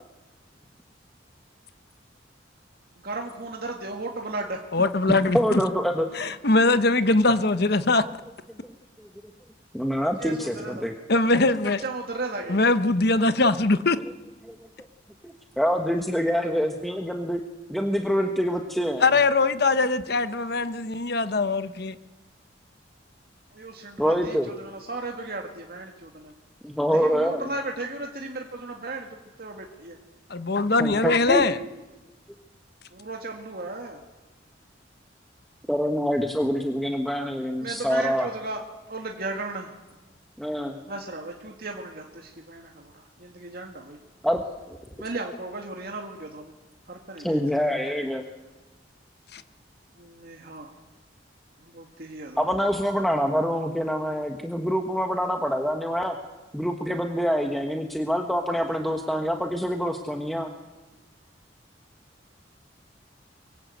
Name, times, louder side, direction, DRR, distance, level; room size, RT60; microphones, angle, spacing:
voice 1, 3.0-4.6 10.2-10.9 11.8-12.6 23.5-26.3 27.0-29.1 29.4-30.0 32.9-34.0 37.6-38.6 38.9-39.7 40.9-42.8 43.2-44.0 45.0-46.5 46.9-47.4 50.0-50.7 51.7-52.4, right 2 dB, 55° right, 1 dB, 2.2 m, -35 dB
voice 2, 4.7-5.6 6.1-8.0 11.1-11.8 12.5-14.0 19.0-22.0 30.3-31.6 49.3-49.4, left 3 dB, 60° left, 11 dB, 1.1 m, -22 dB
voice 3, 5.3-6.0 9.0-9.1 9.7-10.9 14.4-14.5 15.2-17.4 17.7-19.0 24.0-24.5 26.6-27.5 30.8-31.4 35.7-38.3 40.4-40.8 44.2-44.4 47.2-48.2 52.4-56.2 56.5-60.5, equal, ahead, 2 dB, 1.4 m, -25 dB
24.0 x 23.5 x 8.0 m, 1.2 s
head